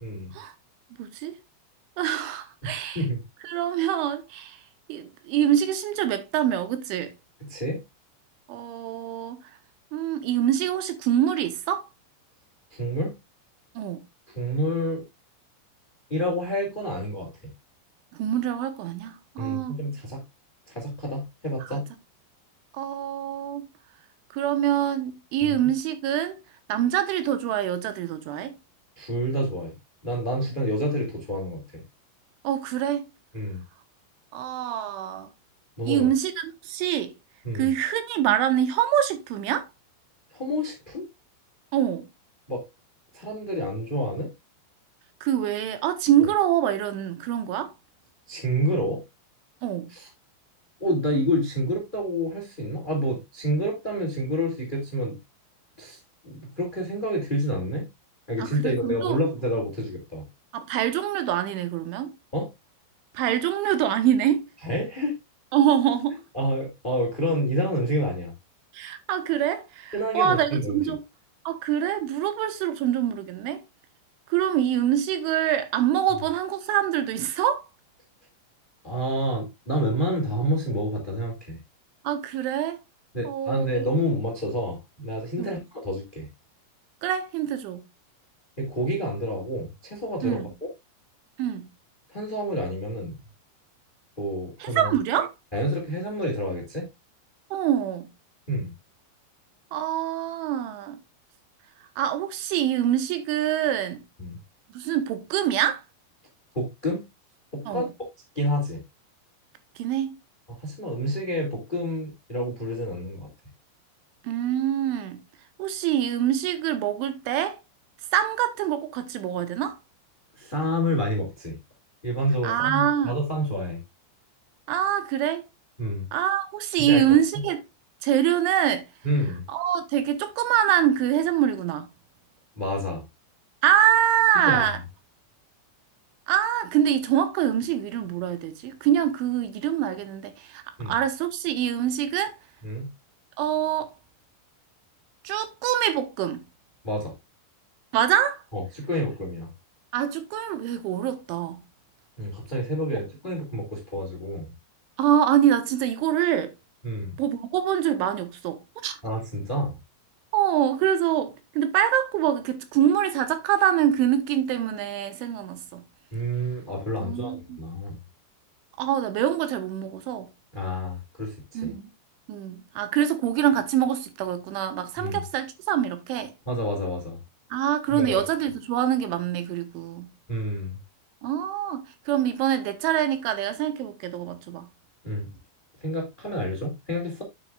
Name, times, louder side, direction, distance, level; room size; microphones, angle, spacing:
voice 1, 0.0-0.3 2.6-3.2 7.4-7.8 12.7-13.1 14.3-15.0 16.1-17.3 19.4-20.2 20.7-21.9 25.4-25.5 28.9-29.8 30.0-31.8 33.3-33.6 35.8-36.1 37.4-37.7 40.3-41.0 42.5-42.6 43.1-44.3 46.2-46.3 48.3-49.0 49.9-50.1 50.8-55.2 55.8-56.0 56.2-57.9 58.3-60.2 62.3-62.5 64.6-65.2 66.3-68.3 69.9-70.9 78.8-81.6 83.1-86.3 88.6-90.7 92.1-93.1 94.2-95.0 95.5-96.9 98.5-98.7 104.2-104.4 106.5-107.0 107.5-107.9 108.3-108.8 110.5-113.3 120.3-121.6 122.0-123.8 125.8-126.1 126.8-127.4 129.0-129.4 132.5-133.0 134.3-134.7 140.8-141.0 142.6-142.9 146.8-147.1 148.5-149.5 152.2-154.5 156.8-157.2 159.0-159.8 166.1-168.0 170.5-171.6 175.0-175.2 176.4-177.2 177.9-178.2 180.3-180.8 185.0-185.3 185.8-187.2, equal, 45° left, 0.6 m, -28 dB
voice 2, 1.0-1.4 2.0-3.0 3.4-4.6 4.9-7.1 8.5-9.4 9.9-11.9 13.8-14.0 18.2-19.8 22.8-23.7 24.3-26.4 26.7-28.6 32.5-33.1 34.3-35.3 35.9-36.3 36.6-37.2 37.6-39.7 41.7-42.1 45.2-47.7 49.6-49.9 58.4-59.2 60.5-62.1 63.2-64.5 65.5-66.2 68.7-71.0 71.5-73.6 74.3-77.7 82.1-82.8 83.3-83.7 85.4-85.6 87.0-87.9 90.2-90.5 91.4-91.7 94.6-95.3 97.5-98.1 99.7-101.0 102.0-104.0 104.8-105.8 107.7-107.9 109.8-110.2 114.2-115.2 115.6-117.6 118.1-119.8 122.4-123.2 124.7-125.4 126.1-127.6 128.0-128.9 129.5-131.9 133.6-134.8 136.3-142.4 143.4-143.9 145.3-146.4 147.9-148.4 149.9-151.6 152.9-153.0 155.0-156.5 157.2-159.0 160.3-165.9 167.0-167.6 168.8-170.3 171.6-171.9 172.3-176.3 177.5-180.1 181.2-184.7, right 11 dB, 85° right, 3.5 m, -25 dB
9.1 x 7.6 x 2.4 m
omnidirectional pair, 5.4 m